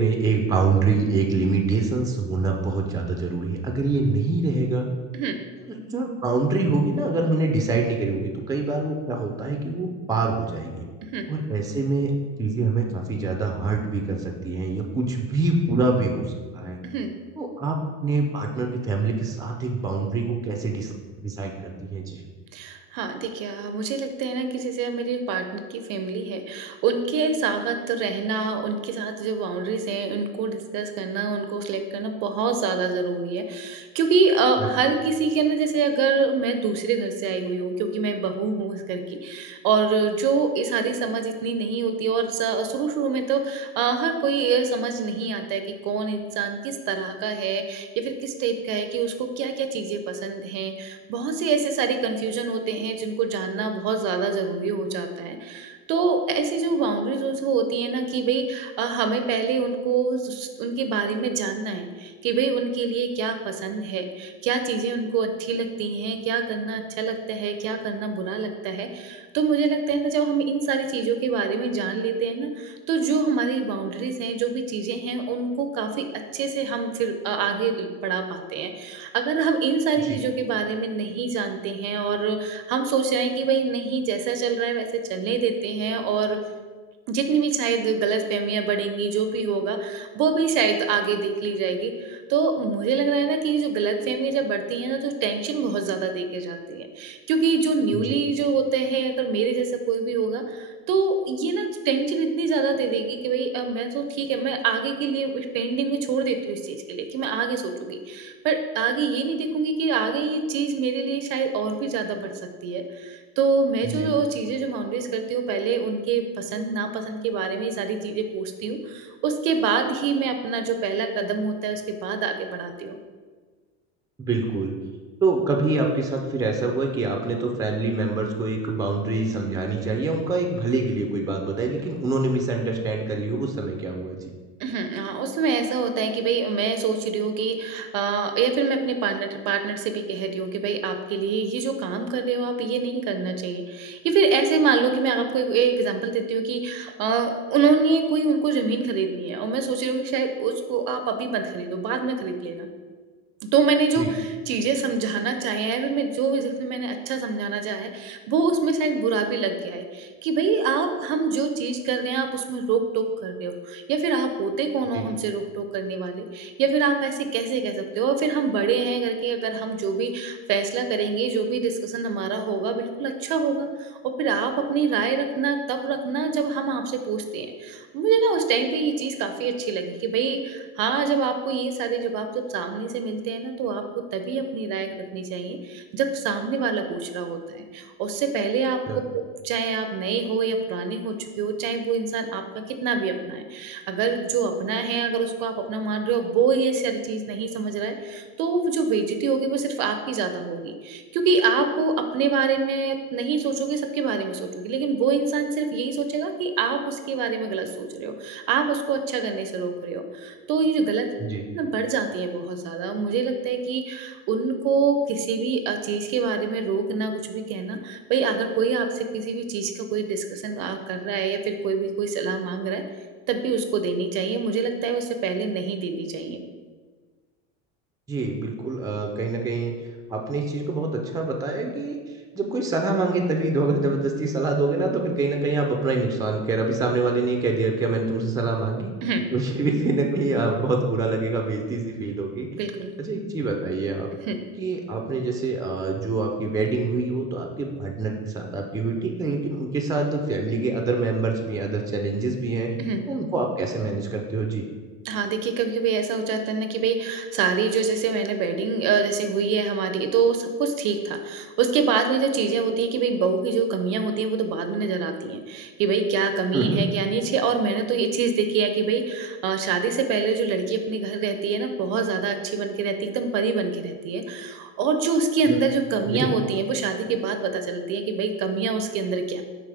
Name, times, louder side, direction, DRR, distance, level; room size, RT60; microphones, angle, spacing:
voice 1, 0.0-4.9 5.7-10.7 11.3-12.1 12.4-16.8 17.4-17.8 18.0-20.9 21.2-22.2 34.6-34.7 80.0-80.2 97.9-98.1 113.8-114.1 124.2-124.7 125.2-134.2 154.0-154.1 164.9-165.0 188.9-189.0 211.2-211.4 228.1-229.7 230.1-232.0 232.3-238.9 239.3-242.5 243.0-244.1 244.6-252.7 253.1-254.6 266.5-266.8 275.5-275.6 276.1-276.3, right 3 dB, 10° right, 2 dB, 0.4 m, -25 dB
voice 2, 22.5-76.0 76.3-86.4 87.1-112.3 112.6-123.0 134.6-152.7 153.5-183.8 184.1-188.8 189.1-192.4 192.7-211.1 211.5-222.8 223.3-226.4 239.0-239.2 242.6-242.9 244.3-244.4 252.8-253.0 255.0-279.4, right 5 dB, 65° right, 7 dB, 0.6 m, -25 dB
5.0 x 3.0 x 3.4 m, 1.4 s
supercardioid pair, 110°, 35 cm